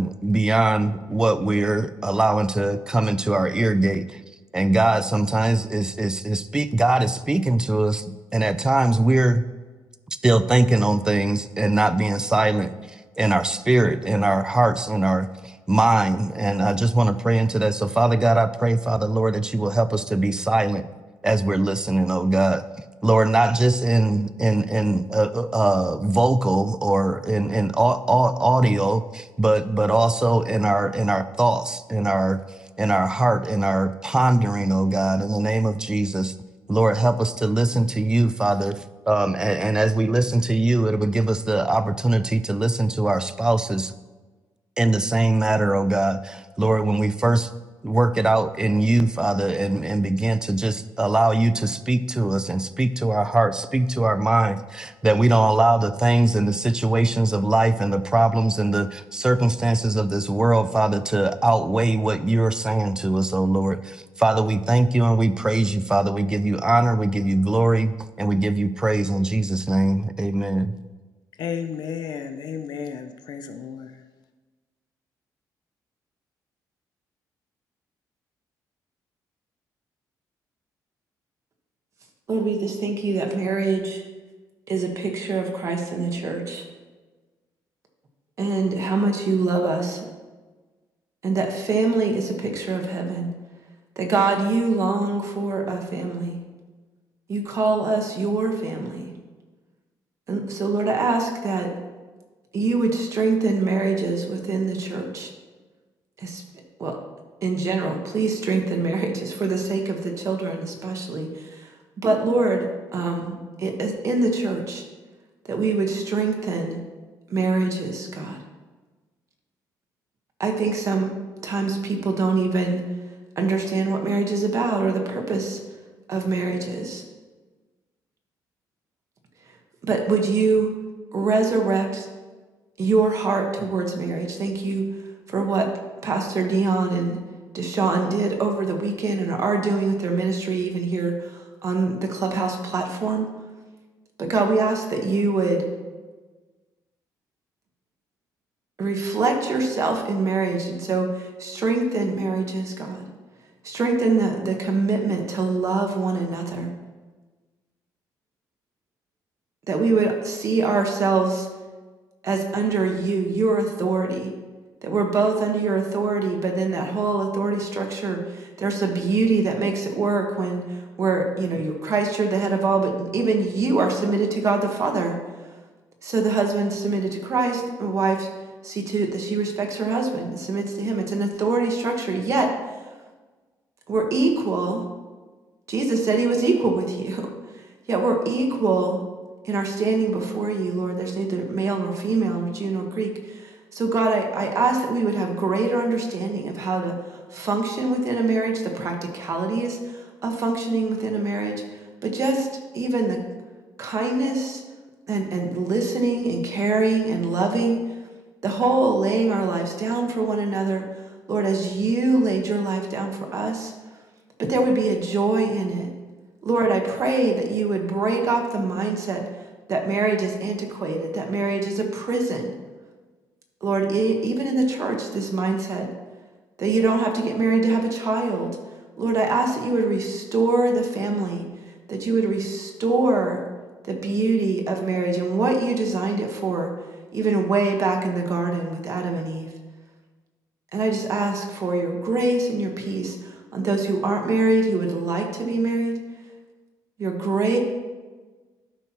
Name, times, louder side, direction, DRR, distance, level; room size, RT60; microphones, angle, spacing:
voice 1, 0.0-4.2 4.5-8.1 8.3-9.4 10.2-12.7 13.2-20.9 21.2-22.6 23.0-32.4 32.8-36.3 36.7-43.9 44.8-47.5 47.8-70.8, right 2 dB, 10° right, 13 dB, 0.3 m, -21 dB
voice 2, 71.4-74.0, left 7 dB, 75° left, 8 dB, 0.6 m, -32 dB
voice 3, 82.3-84.0 84.7-86.6 88.4-90.0 91.2-93.3 94.0-96.4 97.3-99.0 100.3-101.7 102.5-105.3 106.2-106.4 106.8-107.0 107.4-111.7 112.0-114.8 115.5-116.8 117.3-118.4 120.4-121.1 121.4-122.8 123.4-125.6 126.1-127.0 129.8-130.7 131.1-132.1 132.8-134.9 135.3-135.7 136.0-137.2 137.5-143.3 144.2-145.7 148.8-153.0 153.6-156.7 159.7-161.5 162.2-164.3 164.8-175.2 176.0-178.3 178.6-182.5 183.9-184.8 185.7-189.0 189.4-202.5 202.7-203.2 203.8-204.6 205.1-207.8 208.4-213.7 214.4-215.9 216.4-219.4 219.7-222.5 223.6-225.9 226.6-228.5 229.0-231.5 231.9-233.4 233.9-236.7 237.1-239.5 240.7-246.0 247.0-247.6, right 3 dB, 45° right, 3 dB, 1.4 m, -24 dB
12.5 x 5.7 x 3.0 m, 1.3 s
cardioid pair, 130°, 7 cm